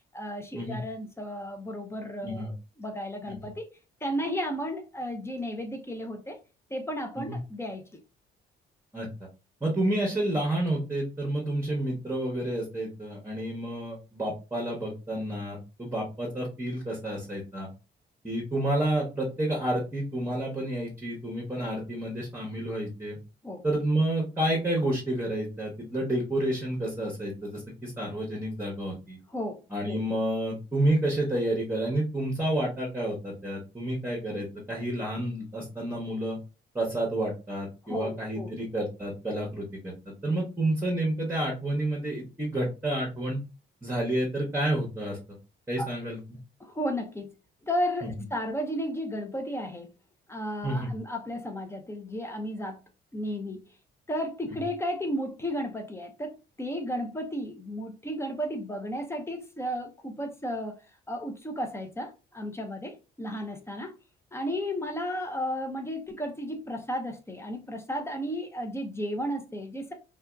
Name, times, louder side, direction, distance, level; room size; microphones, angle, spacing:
voice 1, 0.1-3.7 4.0-6.4 6.7-7.9 23.4-23.6 29.3-29.6 29.9-30.0 37.8-38.5 45.8-45.9 46.6-47.3 47.6-49.9 50.3-52.8 53.1-53.6 54.1-60.8 61.1-63.9 64.3-69.9, equal, 15° left, 0.5 m, -33 dB
voice 2, 2.2-2.5 3.3-3.4 7.2-7.4 8.9-9.1 9.6-17.7 18.2-23.2 23.6-29.2 29.7-36.4 36.7-39.9 40.2-43.4 43.8-45.2 45.7-46.2 48.0-48.1 50.6-50.9 54.5-54.6, right 1 dB, 10° right, 0.9 m, -30 dB
2.6 x 2.3 x 2.2 m
cardioid pair, 90°, 20 cm